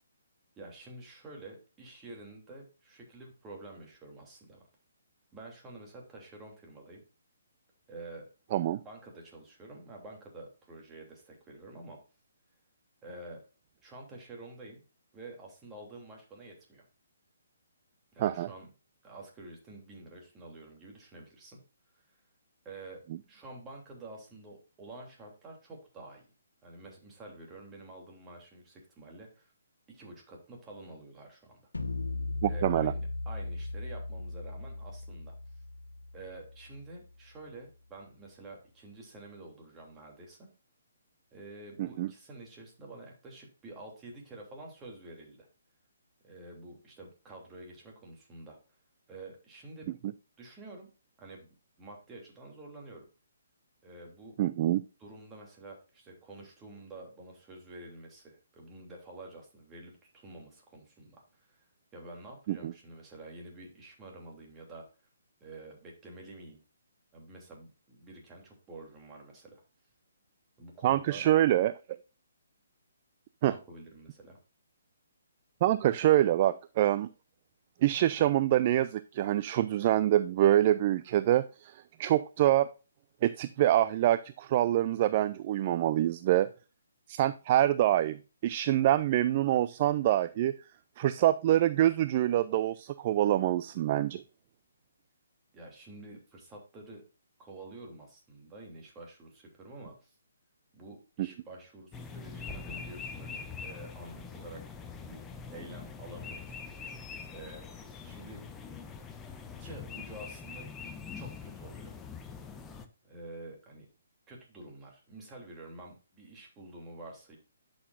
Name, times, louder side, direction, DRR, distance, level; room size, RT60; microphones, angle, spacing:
voice 1, 0.6-4.6 5.3-7.0 7.9-8.3 8.7-12.0 13.0-13.4 13.8-14.8 15.1-16.8 18.1-18.7 19.0-21.6 22.6-23.0 23.3-26.3 26.6-29.5 29.9-31.7 32.4-35.3 36.1-40.5 41.3-45.5 46.2-48.6 49.1-49.9 50.4-50.9 51.2-51.5 51.8-53.0 53.8-54.4 55.0-61.7 61.9-64.8 65.4-66.6 67.1-69.6 70.6-71.2 73.4-74.4 95.5-97.0 97.4-100.1 100.7-104.6 104.9-105.2 105.5-107.0 107.3-107.7 108.0-108.4 109.6-110.7 111.1-111.9 113.0-113.9 114.3-117.4, right 2 dB, 15° right, -1 dB, 3.1 m, -48 dB
sound 1, 31.7-37.1, left 2 dB, 90° left, 0.9 m, -37 dB
voice 2, 32.4-32.9 41.8-42.1 54.4-54.8 62.5-62.7 70.8-71.8 73.4-73.5 75.6-77.1 77.8-81.7 82.0-82.7 83.2-86.5 87.1-90.5 91.0-94.2 101.2-101.3, right 13 dB, 40° right, 15 dB, 0.4 m, -26 dB
sound 2, 101.9-112.9, left 5 dB, 15° left, 0.9 m, -43 dB
11.0 x 6.4 x 2.6 m, 0.33 s
figure-of-eight pair, 140°, 0 cm